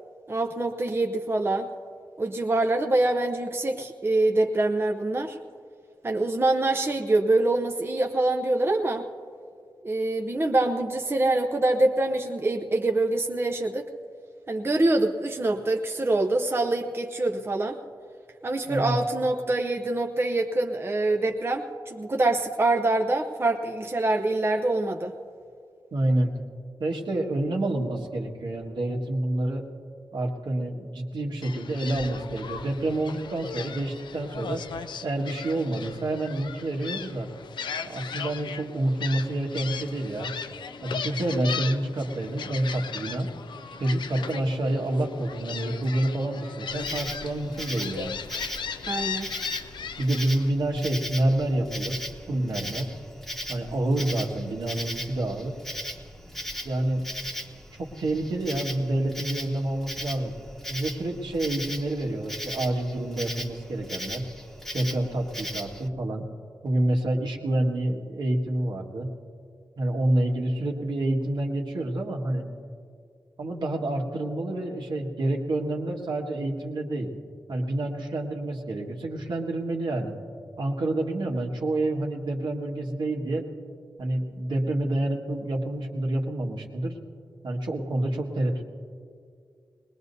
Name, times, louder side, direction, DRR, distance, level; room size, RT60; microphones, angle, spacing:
voice 1, 0.3-1.7 2.2-5.4 6.0-9.1 9.8-13.9 14.5-17.8 18.4-25.1 48.8-49.3, right 2 dB, 30° right, 2 dB, 0.8 m, -25 dB
voice 2, 25.9-26.3 26.8-29.6 30.1-34.7 35.0-37.3 37.8-40.3 40.8-43.3 43.8-48.2 50.0-52.0 52.3-52.9 53.5-55.5 56.7-57.0 57.8-60.3 60.7-64.2 64.7-66.3 66.6-69.1 69.8-72.5 73.4-77.1 77.5-80.1 80.6-83.5 84.0-87.0 87.4-88.7, right 1 dB, 75° right, 0 dB, 1.7 m, -28 dB
Gull seagull, 31.4-50.5, left 6 dB, 80° left, 0.5 m, -37 dB
Insect, 46.7-65.9, equal, 5° left, 1.3 m, -38 dB
21.5 x 20.0 x 2.7 m, 2.3 s
cardioid pair, 75°, 8 cm